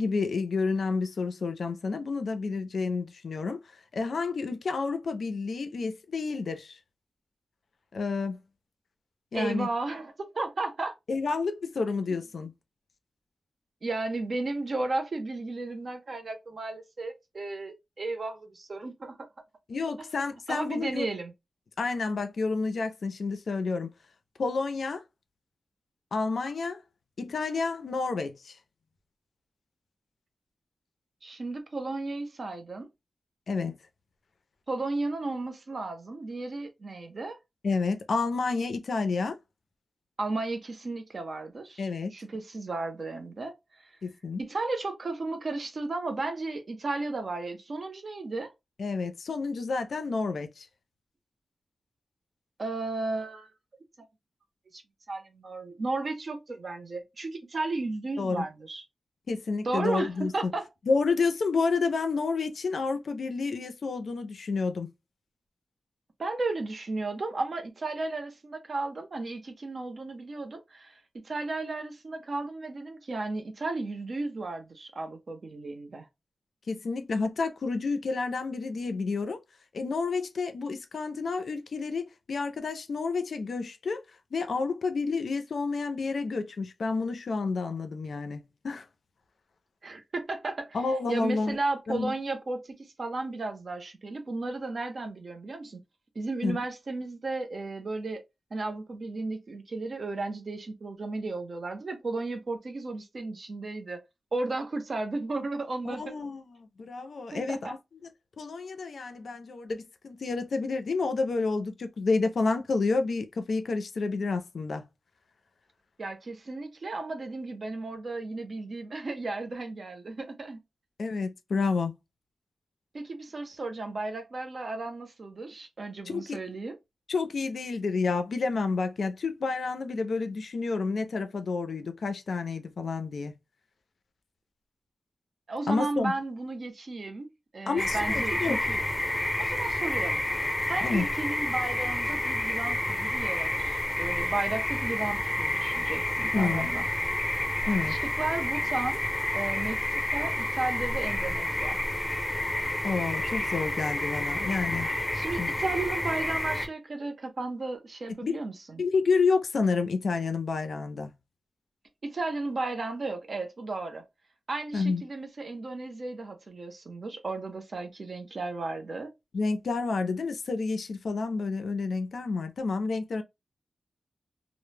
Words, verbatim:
gibi e, görünen bir soru soracağım sana. Bunu da bileceğini düşünüyorum. E, hangi ülke Avrupa Birliği üyesi değildir? E, yani Eyvah. eyvahlık bir soru mu diyorsun? Yani benim coğrafya bilgilerimden kaynaklı maalesef e, eyvahlı bir sorun. Yok, sen sen Ama bir bunu yor- deneyelim. aynen bak yorumlayacaksın. Şimdi söylüyorum. Polonya, Almanya, İtalya, Norveç. Şimdi Polonya'yı saydın. Evet. Polonya'nın olması lazım. Diğeri neydi? Evet. Almanya, İtalya. Almanya kesinlikle vardır. Evet. Şüphesiz vardır hem de. Kesin. İtalya çok kafamı karıştırdı ama bence İtalya da var ya. Sonuncu neydi? Evet. Sonuncu zaten Norveç. Ee, İtalya, Norveç, mi? İtalya, Norveç. Norveç yoktur bence. Çünkü İtalya yüzde yüz Doğru. vardır. Kesinlikle Doğru mu? doğru diyorsun. Doğru diyorsun. Bu arada ben Norveç'in Avrupa Birliği üyesi olduğunu düşünüyordum. Ben de öyle düşünüyordum ama İtalya ile arasında kaldım. Hani ilk ikinin olduğunu biliyordum. İtalya ile arasında kaldım ve dedim ki yani İtalya yüzde yüz vardır Avrupa Birliği'nde. Kesinlikle. Hatta kurucu ülkelerden biri diye biliyorum. E, Norveç'te bu İskandinav ülkeleri bir arkadaş Norveç'e göçtü ve Avrupa Birliği üyesi olmayan bir yere göçmüş. Ben bunu şu anda anladım yani. Allah Ya Allah. mesela Ben- Polonya, Portekiz falan biraz daha şüpheli. Bunları da nereden biliyorum biliyor musun? Bizim Hı. üniversitemizde e, böyle hani Avrupa Birliği'ndeki ülkeleri öğrenci değişim programıyla yolluyorlardı ve Polonya, Portekiz o listenin içindeydi. Oradan kurtardım or- onları. Aa, bravo. Evet, aslında Polonya'da yani bence orada bir sıkıntı yaratabilir değil mi? O da böyle oldukça kuzeyde falan kalıyor. Bir kafayı karıştırabilir aslında. Ya kesinlikle ama dediğim gibi benim orada yine bildiğim yerden geldi. Evet, bravo. Peki bir soru soracağım. Bayraklarla aran nasıldır? Önce bunu Çok söyleyeyim. çok iyi değildir ya. Bilemem bak ya. Türk bayrağını bile böyle düşünüyorum. Ne tarafa doğruydu, kaç taneydi falan diye. O Ama zaman son. ben bunu geçeyim. Ama Ee, sor bence sor. çünkü o zaman soruyorum. Hangi Evet. ülkenin bayrağında bir yılan figürü yer alır? Böyle bayrakta bir yılan figürü düşüneceksin Hmm, kafanda. evet. Şıklar Bhutan, e, Meksika, İtalya ve Endonezya. Oo, çok zor geldi bana. Yani Şimdi İtalya'nın bayrağını aşağı yukarı kafanda şey bir, yapabiliyor musun? bir figür yok sanırım İtalya'nın bayrağında. İtalya'nın bayrağında yok. Evet, bu doğru. Aynı Hı hı. şekilde mesela Endonezya'yı da hatırlıyorsundur. Orada da sanki renkler vardı. Renkler vardı değil mi? Sarı, yeşil falan böyle öyle renkler mi var? Tamam, renkler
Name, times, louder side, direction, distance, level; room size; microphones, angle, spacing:
voice 1, 0.0-3.6 3.9-6.8 7.9-8.4 9.3-9.7 11.1-12.5 19.7-21.1 21.8-23.9 24.4-25.0 26.1-26.8 27.2-28.6 33.5-33.8 37.6-39.4 41.8-42.1 44.0-44.4 48.8-50.7 58.2-58.4 59.3-60.5 60.9-64.9 76.7-79.4 79.7-84.0 84.3-88.9 90.7-91.6 91.9-92.1 96.4-96.6 105.9-107.8 108.0-108.1 108.4-114.9 121.0-121.9 126.1-126.4 127.1-133.4 135.7-136.1 137.7-138.6 140.8-141.1 146.3-146.7 147.7-148.0 152.8-154.9 155.4-155.5 158.2-158.3 158.8-161.1 164.7-165.0 169.3-173.2, left 4 dB, 65° left, 0.4 m, -29 dB
voice 2, 9.3-10.9 12.1-12.2 13.8-19.3 20.0-20.1 20.5-21.3 31.2-32.9 34.7-37.4 40.2-43.5 44.4-48.5 52.6-53.5 54.7-54.8 55.1-58.8 59.6-60.7 66.2-76.1 89.8-90.8 91.1-95.8 96.2-98.2 98.5-104.0 104.3-106.2 107.3-107.8 116.0-120.6 122.9-126.8 135.5-137.3 137.5-138.8 139.4-140.2 140.7-146.8 147.9-149.0 149.3-151.8 155.1-158.8 162.0-164.0 164.5-169.1, right 3 dB, 45° right, 0.6 m, -34 dB
sound 1, 137.8-156.7, left 1 dB, 10° left, 0.6 m, -29 dB
2.0 x 2.0 x 3.2 m
wide cardioid pair, 145°, 0 cm